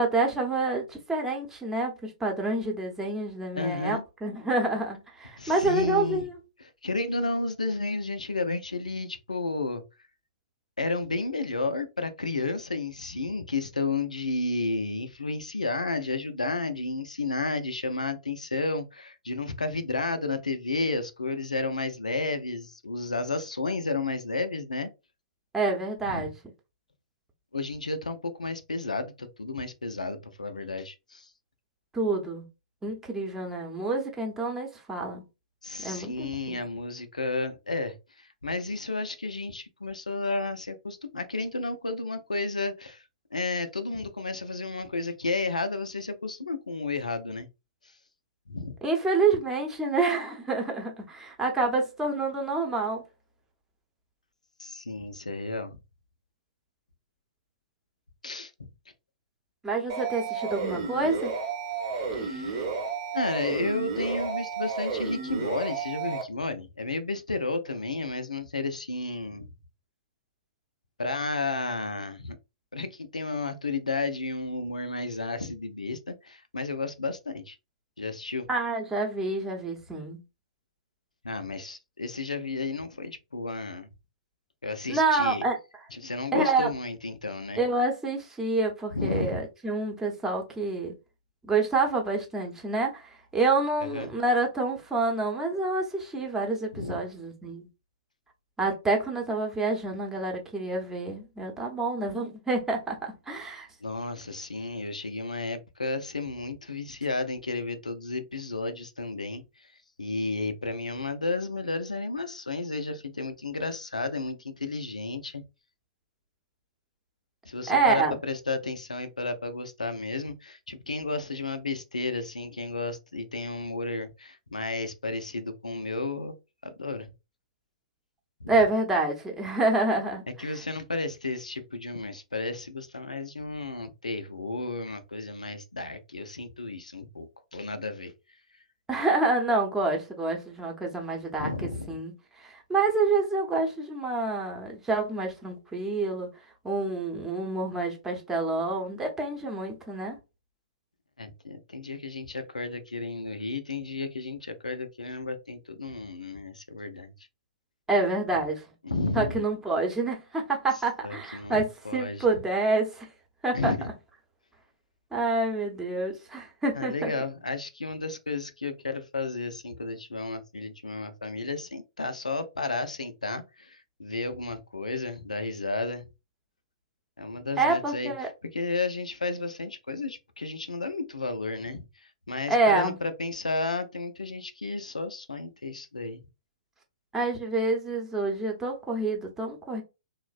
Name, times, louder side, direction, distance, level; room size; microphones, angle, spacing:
voice 1, 0.0-6.4 25.5-26.3 31.9-32.4 32.8-35.2 35.8-36.6 48.8-53.0 59.6-61.3 78.5-80.2 84.9-85.9 86.3-86.7 87.6-90.9 91.5-97.7 98.6-103.7 117.7-118.2 128.5-130.5 138.9-141.5 141.9-146.3 146.6-150.2 157.9-158.6 159.1-163.1 163.4-163.7 165.1-167.1 177.6-178.3 182.5-183.0 187.1-189.8, right 3 dB, 10° right, 0.7 m, -27 dB
voice 2, 3.5-4.0 5.4-6.2 6.8-9.8 10.8-24.9 26.1-26.3 27.5-31.3 35.6-43.0 43.3-47.5 48.5-48.8 54.6-55.8 58.2-58.7 62.1-62.6 63.1-69.5 71.0-72.4 72.7-77.6 78.0-78.5 81.2-83.9 84.6-85.4 86.0-87.6 88.9-89.4 93.8-94.1 96.7-97.0 103.8-109.4 110.0-115.4 117.5-126.3 126.8-127.1 128.4-128.5 130.4-138.1 141.4-142.0 151.2-157.1 158.8-159.4 161.0-162.2 163.5-163.9 166.7-176.0 177.2-178.1 178.5-181.9 182.3-186.2, left 3 dB, 85° left, 0.4 m, -32 dB
sound 1, 59.9-66.2, right 5 dB, 45° right, 0.7 m, -32 dB
3.0 x 2.1 x 2.4 m
figure-of-eight pair, 115°, 4 cm